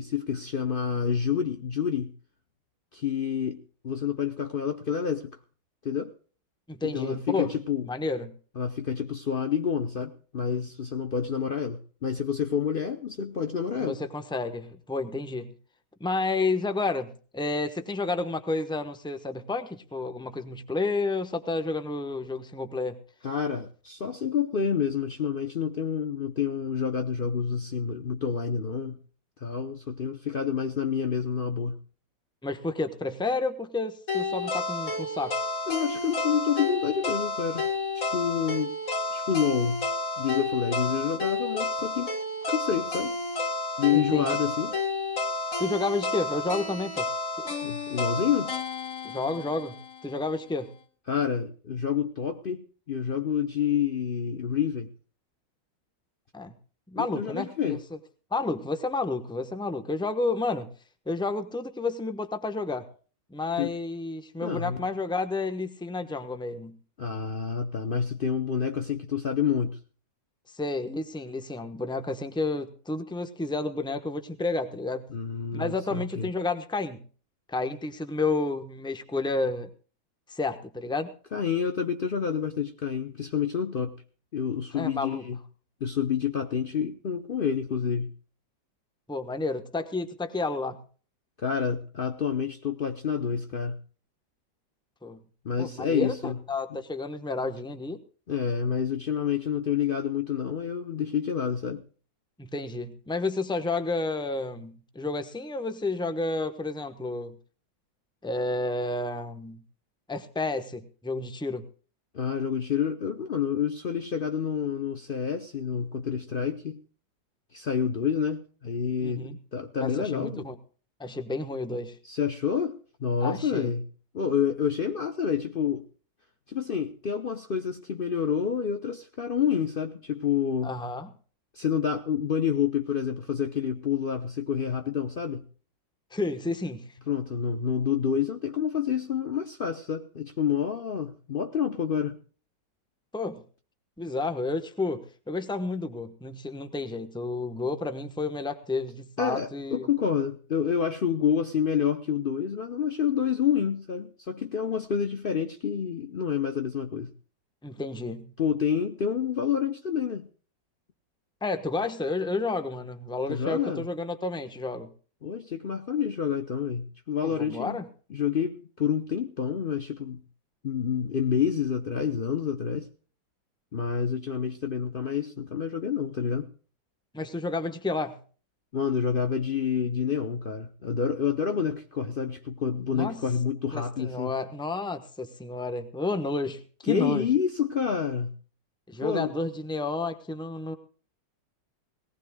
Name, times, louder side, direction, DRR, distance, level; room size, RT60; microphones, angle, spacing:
voice 1, 0.0-2.1 2.9-5.3 5.8-6.1 6.8-7.9 8.6-14.0 23.2-29.0 29.4-31.8 35.7-37.7 37.9-38.7 39.1-39.8 40.2-42.1 42.5-43.1 43.8-44.7 47.6-48.5 51.1-54.9 57.0-57.8 63.6-63.7 64.4-64.9 67.0-69.8 75.1-76.3 81.3-84.0 84.3-85.4 85.8-88.1 91.4-93.8 95.4-96.4 98.3-101.8 112.1-116.8 117.5-120.4 122.0-123.9 124.1-125.8 126.5-130.8 131.5-135.5 137.1-142.2 149.2-157.1 158.4-160.3 163.3-163.9 165.2-167.8 168.1-170.2 170.6-172.9 173.7-176.5 178.7-184.4 186.9-188.3 189.0-189.3, left 7 dB, 85° left, 7 dB, 0.4 m, -28 dB
voice 2, 6.7-7.5 7.8-8.3 13.8-15.5 16.0-23.0 32.4-35.5 43.9-44.4 45.6-47.1 47.4-47.5 49.0-50.7 56.3-56.5 56.9-57.8 58.3-60.7 61.1-62.9 63.3-66.8 70.5-75.1 75.5-77.0 77.5-79.7 80.3-81.1 84.7-85.2 89.1-90.8 95.0-95.2 95.6-98.0 102.4-107.4 108.2-109.6 110.1-111.7 119.0-119.4 119.8-120.6 121.0-122.0 123.2-123.7 130.6-131.1 136.1-136.9 143.1-143.4 144.0-149.9 157.6-158.3 161.4-164.9 167.2-167.9 177.1-178.2 182.9-183.2 183.7-187.3 188.9-190.7, left 3 dB, 5° left, 7 dB, 0.5 m, -31 dB
sound 1, 34.1-50.2, left 3 dB, 45° left, 2.3 m, -31 dB
18.5 x 18.5 x 2.3 m, 0.39 s
omnidirectional pair, 2.0 m